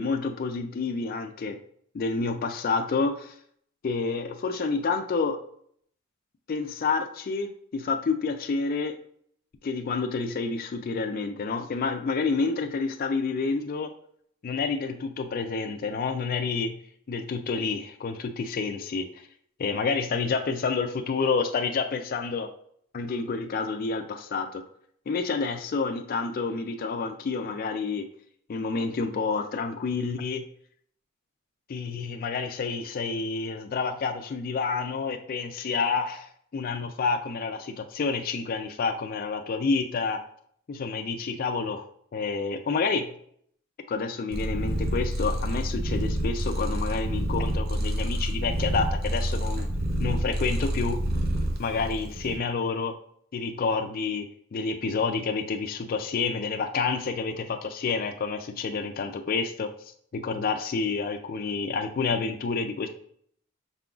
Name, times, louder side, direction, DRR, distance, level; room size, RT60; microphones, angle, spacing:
voice 1, 0.0-1.6 1.9-3.3 3.8-5.4 6.5-9.0 9.6-13.9 14.4-16.8 17.1-19.3 19.6-22.5 22.9-24.6 25.1-28.1 28.5-30.4 31.7-40.2 40.7-41.9 42.1-43.1 43.9-49.7 50.0-51.0 51.6-53.0 53.3-59.7 60.1-62.9, left 4 dB, 45° left, 6 dB, 0.3 m, -29 dB
Purr, 44.3-52.4, equal, 45° right, 0.7 m, -28 dB
5.6 x 3.7 x 2.3 m, 0.64 s
head